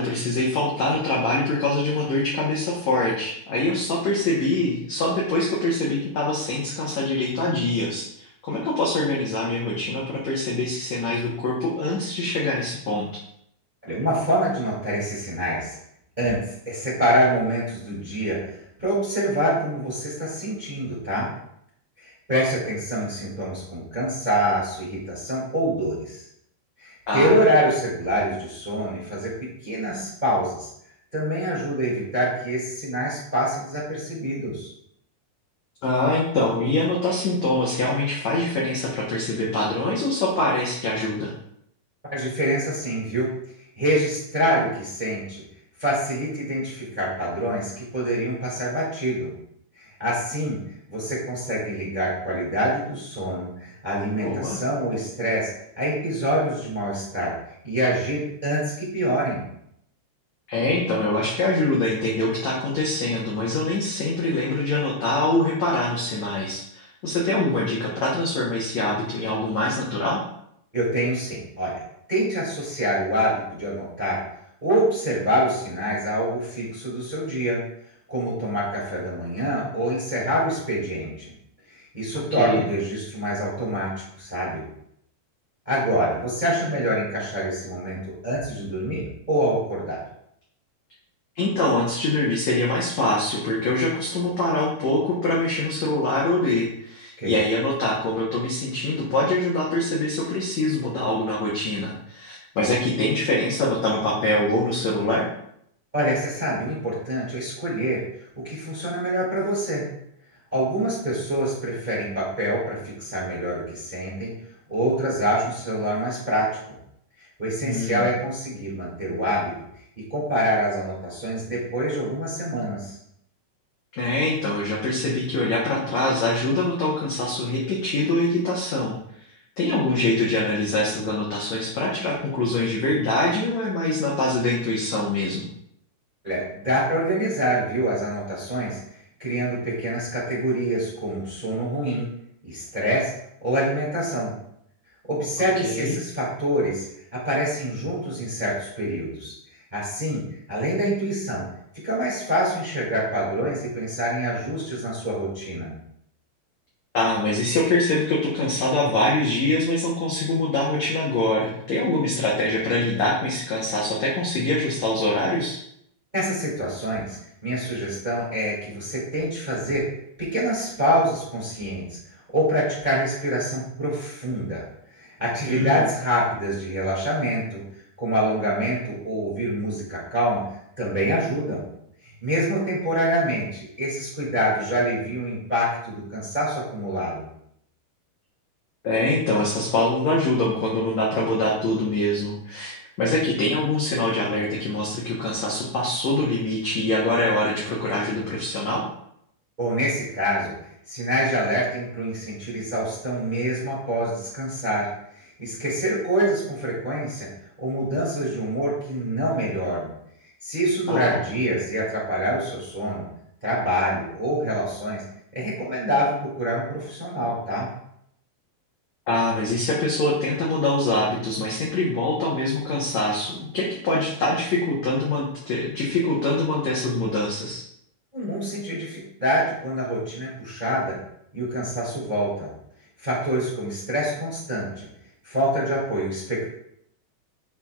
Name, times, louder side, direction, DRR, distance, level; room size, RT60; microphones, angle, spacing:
voice 1, 0.0-13.1 27.1-27.3 35.8-41.3 54.2-54.6 60.5-70.2 82.4-82.6 91.3-105.3 117.6-118.1 123.9-128.9 129.6-135.5 145.6-145.9 156.9-165.6 175.5-175.8 188.8-198.9 210.9-211.2 219.1-227.6, left 2 dB, 70° left, -4 dB, 1.7 m, -24 dB
voice 2, 13.8-15.8 16.2-18.5 18.8-21.3 22.0-26.2 26.8-30.7 31.1-34.7 42.1-43.3 43.8-45.4 45.8-49.3 49.8-50.6 50.9-57.4 57.6-59.5 70.7-71.8 72.1-74.2 74.6-77.6 78.1-81.3 81.7-83.9 84.2-84.6 85.6-90.0 97.2-97.4 105.9-108.0 108.3-109.9 110.5-114.3 114.7-116.7 117.4-119.5 119.9-123.0 136.2-138.8 139.2-142.1 142.4-143.1 143.4-144.3 145.1-146.8 147.1-149.3 149.7-151.5 151.8-155.7 166.1-169.8 170.2-171.8 172.3-174.6 175.0-177.6 178.0-180.5 180.8-181.6 182.2-187.3 199.6-200.5 200.9-204.9 205.2-207.3 207.6-209.9 210.4-213.1 213.4-215.0 215.3-217.7 228.1-231.0 231.3-232.5 233.0-234.9 235.2-236.5, equal, 15° right, -6 dB, 1.7 m, -25 dB
10.5 x 5.8 x 2.5 m, 0.71 s
omnidirectional pair, 5.0 m